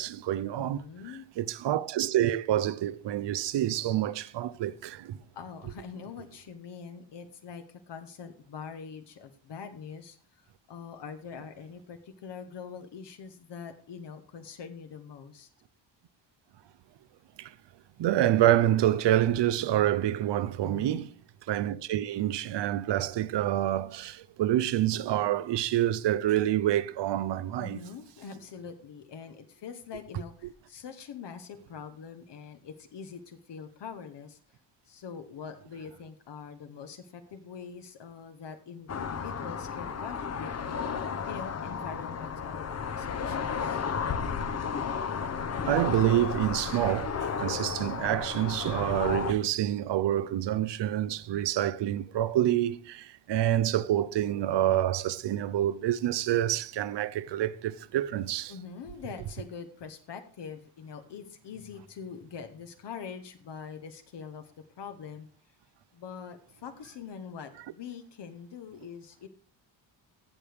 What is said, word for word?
going on. It's hard to stay positive when you see so much conflict. Oh, I know what you mean. It's like a constant barrage of bad news. Uh, are there are any particular global issues that you know concern you the most? The environmental challenges are a big one for me. Climate change and plastic uh, pollutions are issues that really weigh on my mind. Mm-hmm, absolutely. And it feels like, you know, such a massive problem and it's easy to feel powerless. So, what do you think are the most effective ways uh, that individuals can contribute to, you know, environmental conservations? I believe in small, consistent actions, uh, reducing our consumptions, recycling properly, and supporting uh, sustainable businesses can make a collective difference. Mm-hmm, that's a good perspective. You know, it's easy to get discouraged by the scale of the problem, but focusing on what we can do is it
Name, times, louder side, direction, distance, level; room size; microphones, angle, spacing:
voice 1, 0.0-0.8 1.4-5.2 17.4-17.5 18.0-21.1 21.5-27.8 45.7-58.5, right 12 dB, 60° right, 0.6 m, -27 dB
voice 2, 0.6-1.3 5.3-15.5 20.6-21.0 27.6-34.6 34.8-43.8 58.5-65.3 65.9-69.3, left 6 dB, 55° left, 1.1 m, -44 dB
sound 1, 38.9-49.3, left 6 dB, 30° left, 0.8 m, -33 dB
16.0 x 6.6 x 3.4 m
cardioid pair, 145°, 49 cm